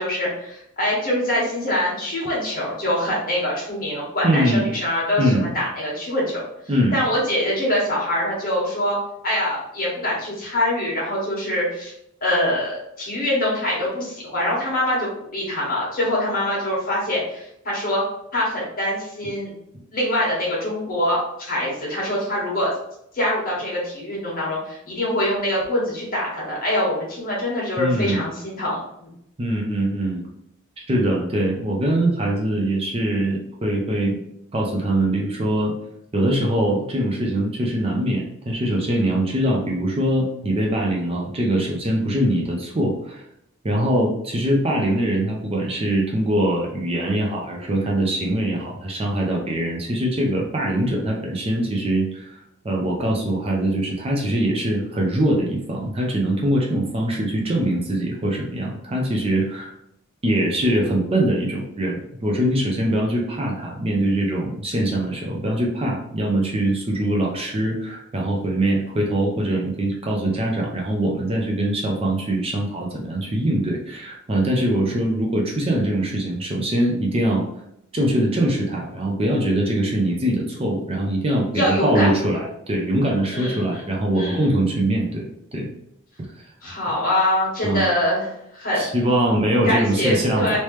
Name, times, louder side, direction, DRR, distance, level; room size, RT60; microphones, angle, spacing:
voice 1, 0.0-6.4 6.9-9.0 9.2-11.9 12.2-18.0 18.3-19.5 19.9-22.7 23.1-29.1 81.5-82.1 83.3-83.8 84.2-84.4 86.6-88.9 89.6-90.6, left 1 dB, 45° left, -5 dB, 1.5 m, -24 dB
voice 2, 4.2-4.7 5.2-5.5 6.7-7.0 27.8-28.2 29.4-30.2 30.9-34.2 34.5-35.7 36.1-43.2 43.6-52.4 52.6-59.7 60.2-77.5 77.9-85.7 87.6-87.8 88.7-90.6, right 1 dB, 25° right, -1 dB, 0.5 m, -22 dB
3.2 x 2.9 x 3.1 m, 0.77 s
head